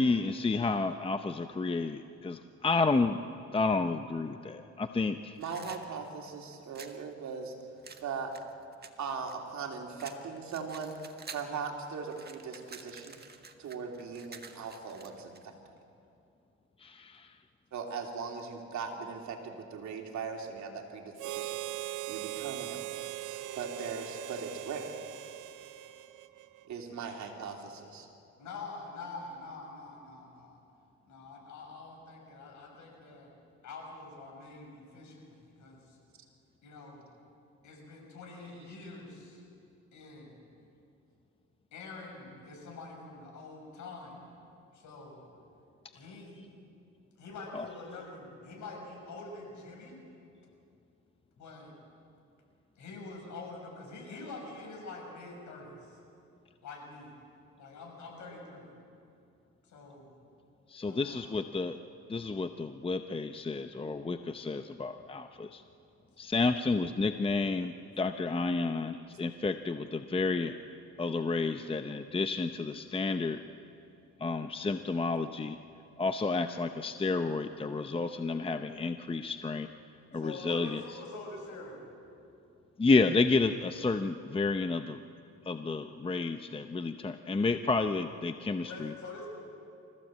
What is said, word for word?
and see how alphas are created, because I don't, I don't agree with that. I think my hypothesis earlier was that uh, upon infecting someone, perhaps there's a predisposition toward being an alpha once infected. So as long as you've got been infected with the rage virus and you have that predisposition, you become an alpha. But there's, but it's rare. Is my hypothesis. No, no, no, no, no, no. No, I, I don't think that. I, I think that alphas are made efficient because, you know, it's been twenty-eight years and Aaron is somebody from the old time. So he he might be oh. he might be older than Jimmy, but he was older because he, he like in his like mid thirties. Like me. Like I'm, I'm thirty-three. So So this is what the this is what the webpage says, or Wicca says about alphas. Samson was nicknamed Doctor Ion, infected with a variant of the rage that, in addition to the standard um, symptomology, also acts like a steroid that results in them having increased strength and resilience. Yeah, they get a, a certain variant of the of the rage that really turn, and may, probably their chemistry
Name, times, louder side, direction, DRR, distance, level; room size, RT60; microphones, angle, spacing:
voice 1, 0.0-3.2 3.5-5.4 16.8-17.4 47.5-47.7 60.7-61.8 62.1-65.6 66.2-70.5 71.0-73.4 74.2-75.6 76.0-79.7 80.1-80.8 82.8-85.0 85.5-88.9, left 3 dB, 20° left, 8 dB, 0.7 m, -30 dB
sound 1, 5.3-7.0 7.8-9.6 10.0-11.6 11.9-15.4, right 5 dB, 35° right, 1.6 m, -49 dB
voice 2, 5.4-7.5 8.0-8.3 9.0-13.2 13.6-15.5 17.7-21.6 22.1-23.1 23.5-25.0 26.7-28.1, right 5 dB, 70° right, 2 dB, 3.0 m, -39 dB
Harmonica, 21.2-26.7, right 15 dB, 85° right, 0.6 m, -40 dB
voice 3, 28.4-30.6 31.0-33.3 33.6-36.0 36.6-37.1 37.6-39.4 39.9-40.4 41.7-44.2 44.7-45.3 45.9-46.4 47.2-50.0 51.4-51.7 52.8-56.0 56.6-57.1 57.6-58.7 59.6-60.2 60.9-61.3 71.6-71.7 80.1-81.8 88.6-89.3, left 3 dB, 75° left, 0 dB, 6.2 m, -46 dB
25.5 x 15.5 x 7.6 m, 2.6 s
cardioid pair, 90°, 30 cm